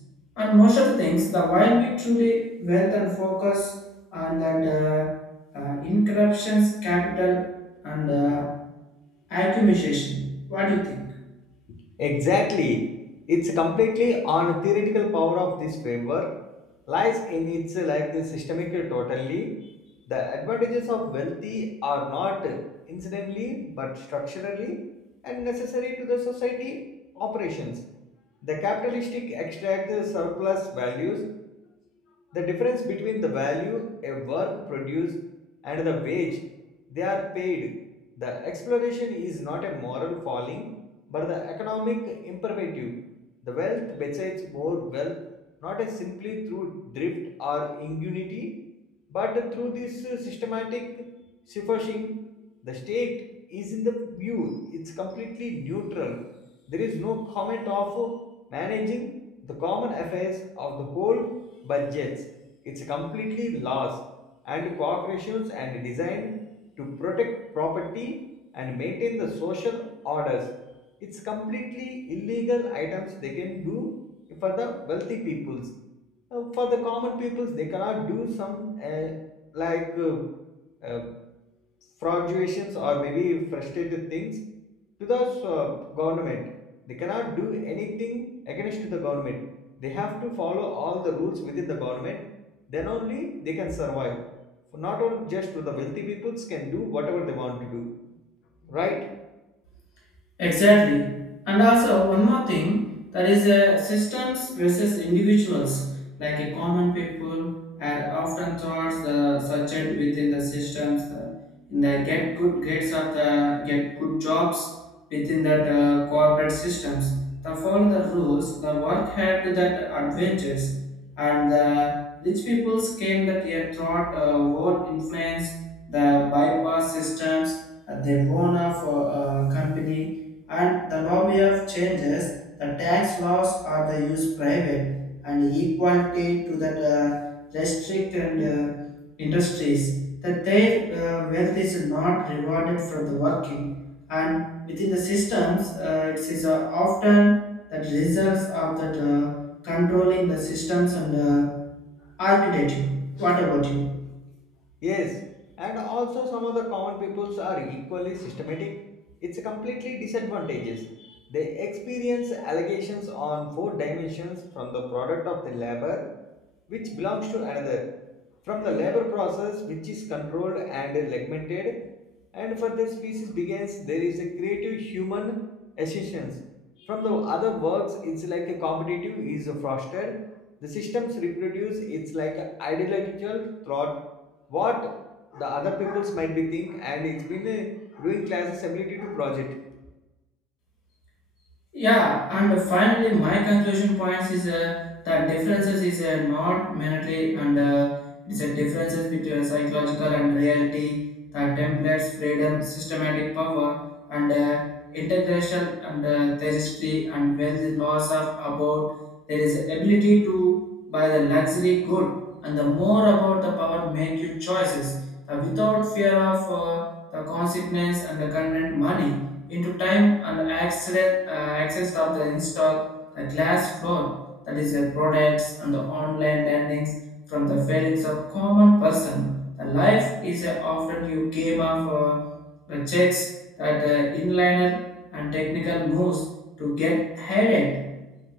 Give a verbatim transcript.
And most of the things, the while we truly wealth and focus on that uh, uh, incorruptions, capital, and uh, accumulation. What do you think? Exactly. It's completely on theoretical power of this framework lies in its like the systemic totally. The advantages of wealthy are not incidentally but structurally and necessary to the society operations. The capitalistic extract the surplus values, the difference between the value a work produced and the wage they are paid. The exploration is not a moral falling, but the economic imperative. The wealth besides more wealth, not as simply through drift or impunity, but through this uh, systematic siphoshing. The state is in the view, it's completely neutral. There is no comment of managing the common affairs of the whole budgets. It's completely laws and corporations and designed to protect property and maintain the social orders. It's completely illegal items they can do for the wealthy peoples. Uh, for the common peoples, they cannot do some uh, like uh, uh, fraudulations or maybe frustrated things to the uh, government. They cannot do anything against the government. They have to follow all the rules within the government. Then only they can survive. Not only just to the wealthy peoples can do whatever they want to do. Right? Exactly. And also one more thing, that is a systems versus individuals. Like a common people are often thought the subject within the systems. Uh, they get good grades of the get good jobs within that uh, corporate systems. The follow the rules, the work had that advantages, and the rich peoples came that they thought uh, what influence the bypass systems at the own of uh, uh, company and the lobby of changes, the tax laws are the use private and equality to the uh, restrict and uh, industries that their uh, wealth is not rewarded for the working and within the systems uh, it is uh, often that results of that uh, controlling the systems and uh, architecture. What about you? Yes, and also some of the common peoples are equally systematic. It's completely disadvantages. They experience allegations on four dimensions from the product of the labor, which belongs to another, from the labor process, which is controlled and segmented, and for the species begins there is a creative human essence. From the other works, it's like a competitive is fostered. The systems reproduce, it's like a ideological thought what the other peoples might be think, and it's been a ruling class's ability to project. Yeah, and finally, my conclusion points is uh, that differences is uh, not monetary and uh, it's a differences between psychological and reality, the templates, freedom, systematic power, and uh, integration and uh, registry and wealth loss of about there is ability to buy the luxury good and the more about the power make you choices uh, without fear of uh, the consequence and the current money into time and access, uh, access of the install the glass floor that is the products and the online learnings from the feelings of common person. The life is uh, often you came of uh, the checks that uh, inliner and technical moves to get ahead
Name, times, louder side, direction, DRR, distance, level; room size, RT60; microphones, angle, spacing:
voice 1, 0.4-3.7 4.1-5.2 5.5-7.5 7.8-8.5 9.3-11.0 100.4-101.2 101.5-111.3 111.7-114.7 115.1-120.8 121.2-125.5 125.9-127.5 127.9-130.2 130.5-132.3 132.6-137.2 137.5-138.8 139.2-143.7 144.1-147.4 147.7-149.4 149.6-151.6 152.2-153.9 191.7-198.0 198.2-208.9 209.3-210.6 210.9-222.9 223.1-224.2 224.5-227.0 227.3-232.3 232.7-233.3 233.6-234.8 235.1-236.3 236.6-237.8, left 1 dB, 65° left, -4 dB, 1.0 m, -23 dB
voice 2, 12.0-12.9 13.3-16.4 16.9-19.6 20.1-22.6 22.9-24.8 25.2-26.8 27.2-27.8 28.4-31.3 32.3-35.1 35.6-36.4 36.9-37.7 38.2-40.8 41.1-43.0 43.4-45.2 45.6-48.5 49.1-51.1 51.5-52.2 52.6-53.2 53.5-56.2 56.7-58.2 58.5-59.1 59.4-61.3 61.6-62.2 62.6-64.0 64.4-66.4 66.8-68.2 68.5-70.5 71.0-73.9 74.3-75.7 76.3-79.2 79.5-80.2 80.8-81.1 82.0-84.4 85.0-86.5 86.9-89.4 89.8-92.3 92.7-94.2 94.7-97.9 98.6-99.1 154.8-155.2 155.6-158.8 159.2-166.1 166.7-167.9 168.5-171.8 172.3-175.4 175.8-176.3 176.8-180.2 180.6-184.0 184.5-184.9 185.3-189.5, left 4 dB, 50° left, 4 dB, 0.4 m, -28 dB
2.8 x 2.7 x 2.2 m, 1.0 s
cardioid pair, 170°, 0 cm